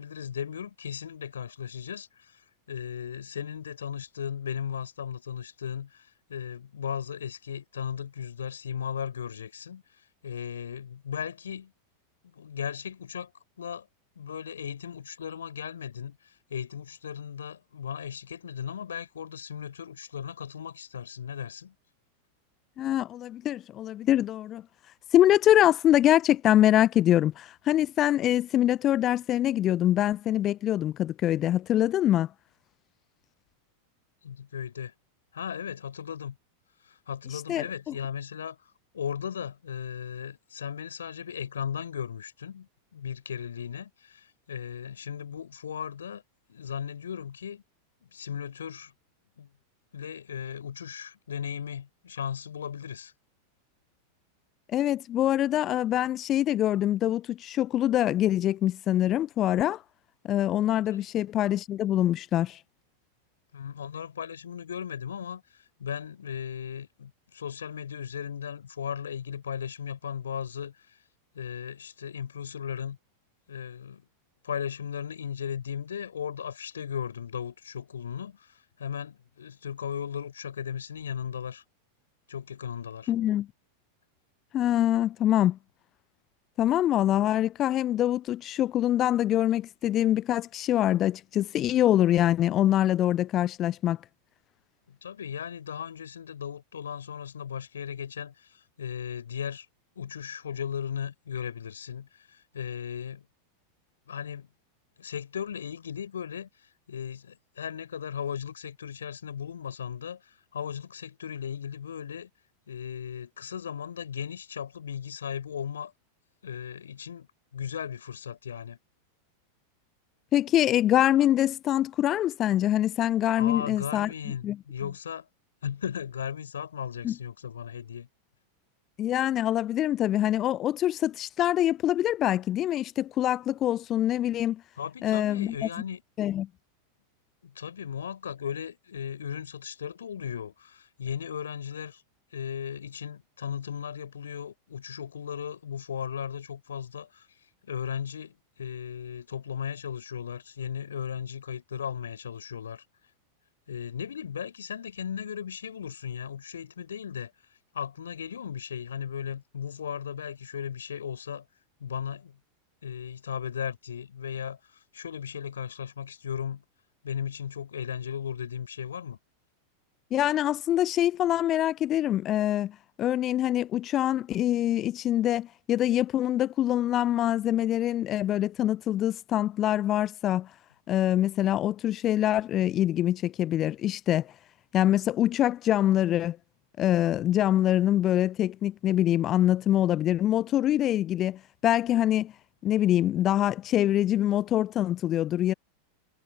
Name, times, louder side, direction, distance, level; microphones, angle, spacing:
voice 1, 0.0-9.8 10.2-11.7 12.3-13.3 13.6-13.9 14.1-21.7 34.2-34.9 35.3-36.3 36.8-46.2 46.5-47.6 48.0-48.9 49.4-49.5 49.9-53.1 60.9-61.0 63.5-70.7 71.3-73.0 73.5-74.0 74.4-81.6 82.3-83.1 94.9-99.7 99.9-103.2 104.1-104.5 105.0-106.5 106.9-112.3 112.7-115.9 116.4-117.3 117.5-118.8 123.3-125.3 125.6-128.1 134.8-136.0 137.4-142.0 142.3-147.3 147.6-152.8 153.7-157.3 157.7-161.5 161.8-162.4 162.8-166.6 167.0-169.2, left 8 dB, 65° left, 4.9 m, -36 dB
voice 2, 22.8-24.6 25.1-32.3 37.5-37.9 54.7-59.8 60.3-62.6 83.1-83.5 84.5-85.6 86.6-94.0 120.3-124.1 124.4-124.6 127.0-127.1 129.0-134.6 135.0-135.6 136.2-136.5 170.1-180.5 180.9-184.3 184.7-186.4 186.8-192.3 192.6-195.5, left 12 dB, 30° left, 0.5 m, -24 dB
figure-of-eight pair, 90°, 0 cm